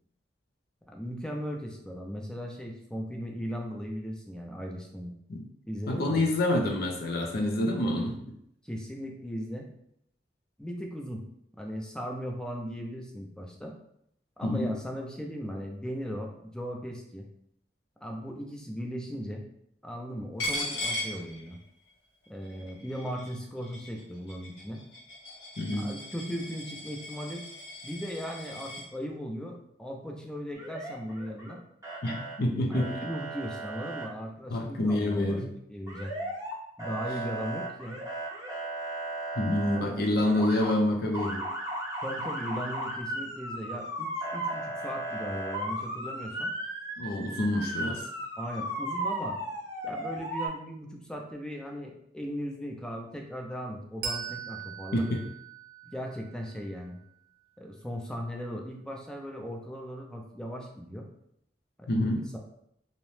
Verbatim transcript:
Yani mükemmel ötesi bir adam. Mesela şey son filmi İrlandalı'yı bilirsin yani Irishman'ı. Bak İzledin mi onu onu? izlemedim mesela. Sen izledin mi onu? Kesinlikle izle. Bir tık uzun. Hani sarmıyor falan diyebilirsin ilk başta. Hı Ama hı. ya sana bir şey diyeyim mi? Hani De Niro, Joe Pesci. Abi bu ikisi birleşince anladın mı? Otomatikman şey oluyor ya. Ee, bir de Martin Scorsese ekliyor bunların içine. Hı hı. Abi kötü bir film çıkma ihtimali. Bir de yani artık ayıp oluyor. Al Pacino'yu da eklersen bunun yanına. Hani yuh diyorsun anladın mı? Arkadaşım yuh Hakkını Allah yemeyelim. başlık diyeceksin. Daha iyi bir adam yok ki. Hmm, bak İrlandalı'ya ben bakabilirim. Tabii tabii İrlanda'yı kesinlikle izle. Ya üç üç buçuk saatti galiba yanlış hatırlamıyorsam. O uzunmuş biraz. Aynen uzun ama ya böyle bir hani bir buçuk saatte bir hani elini yüzünü yıka abi tekrar devam et. Odanı tekrar toparla. Gerçekten şey yani. e, Son sahneler o. İlk başlar böyle ortalara doğru hafif yavaş gidiyor. Hı Hani hı. ilk bir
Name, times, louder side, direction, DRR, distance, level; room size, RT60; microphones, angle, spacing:
voice 1, 0.9-5.1 5.7-6.3 8.6-9.7 10.6-11.2 11.6-13.7 14.4-17.3 18.0-19.5 19.8-21.6 22.3-24.8 25.8-27.4 27.8-31.6 32.8-35.4 35.7-36.1 36.8-38.0 39.7-40.3 42.0-46.5 48.4-49.4 49.8-55.1 55.8-57.0 57.6-61.1 61.8-62.4, equal, 5° left, 1 dB, 0.4 m, -38 dB
voice 2, 5.9-8.2 14.4-14.7 25.6-25.9 32.0-33.0 34.5-35.5 39.4-41.4 47.0-48.0 54.9-55.2 61.9-62.2, left 1 dB, 60° left, 1 dB, 0.5 m, -27 dB
Coin (dropping), 20.4-21.9 22.2-28.9, left 1 dB, 90° left, 1.0 m, -38 dB
Motor vehicle (road) / Siren, 30.5-31.5 31.8-32.3 32.7-34.0 35.9-36.5 36.8-39.8 40.2-40.7 41.1-50.5, right 1 dB, 20° right, 0.7 m, -35 dB
Bell, 54.0-57.1, right 7 dB, 65° right, 0.5 m, -40 dB
2.7 x 2.0 x 3.1 m, 0.73 s
head